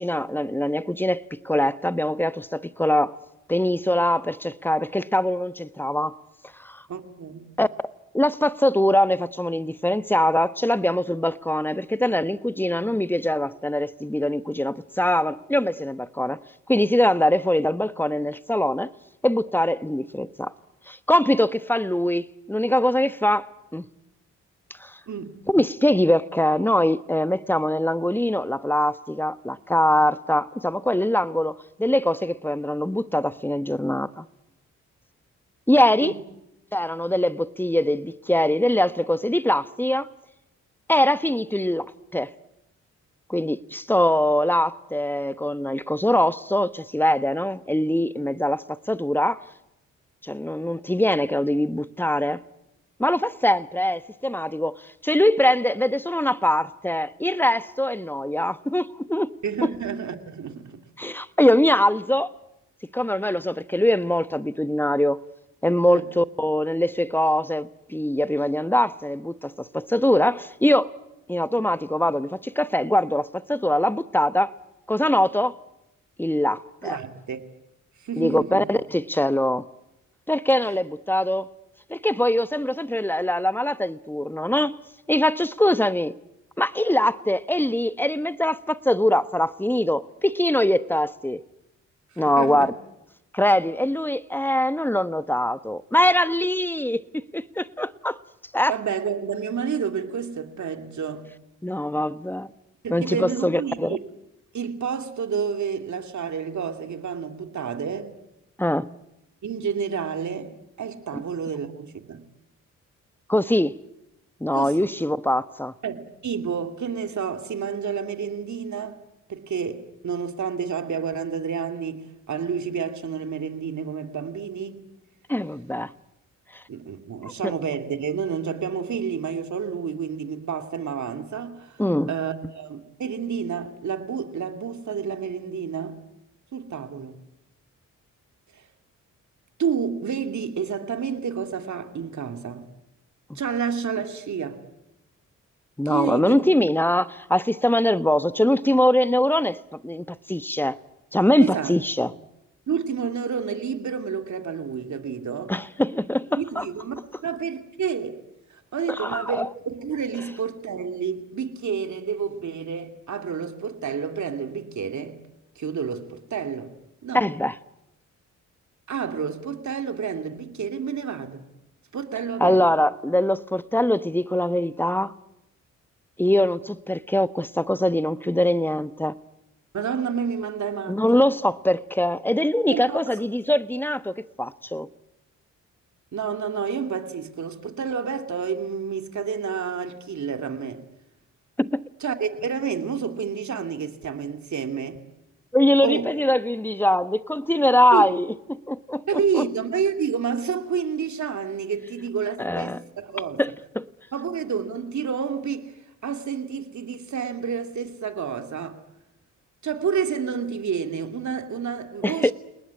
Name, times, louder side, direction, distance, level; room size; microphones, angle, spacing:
voice 1, 0.0-3.1 3.5-6.2 6.6-6.8 7.6-7.7 8.1-16.4 16.7-18.9 19.2-20.5 20.9-23.5 23.7-23.9 24.8-25.0 25.5-34.2 35.7-36.1 36.7-40.1 40.9-42.3 43.3-49.4 50.2-52.4 53.0-54.8 55.0-59.3 59.6-59.7 61.0-62.3 62.9-65.2 65.6-70.9 71.3-74.5 74.9-75.6 76.2-77.0 78.2-79.7 80.3-81.5 81.9-84.8 85.1-86.2 86.6-91.4 92.2-92.7 93.3-97.0 97.3-98.2 98.5-98.7 101.6-102.5 102.9-104.0 108.6-109.0 111.1-111.2 113.3-113.7 114.4-115.7 125.3-125.9 127.4-127.5 131.8-132.1 143.3-143.4 145.8-150.8 151.1-152.1 155.5-156.7 158.9-159.5 167.1-167.6 172.4-175.1 176.2-179.2 180.9-184.9 191.6-191.8 195.5-199.4 202.4-202.8 203.4-203.5 203.7-203.8 212.0-212.3, left 1 dB, 5° left, 1.2 m, -22 dB
voice 2, 6.9-7.5 25.1-25.3 36.0-36.2 59.4-60.8 65.9-66.1 76.8-77.4 78.0-78.7 92.1-92.7 98.7-101.3 102.8-104.0 104.5-108.1 109.4-110.5 110.8-112.2 114.5-114.8 115.8-119.0 119.3-124.8 126.7-131.8 132.1-136.0 136.5-137.2 139.6-142.7 143.3-144.6 145.8-146.4 151.4-151.7 152.7-155.5 156.4-158.2 158.7-165.2 165.6-166.7 167.0-167.2 168.9-171.4 171.9-172.6 179.7-181.2 182.7-183.2 186.1-190.8 192.0-195.0 195.8-196.1 197.9-198.0 199.1-203.4 204.1-205.7 206.0-208.8 209.6-212.3, right 7 dB, 60° right, 2.7 m, -29 dB
29.0 x 19.5 x 9.7 m
supercardioid pair, 55°, 32 cm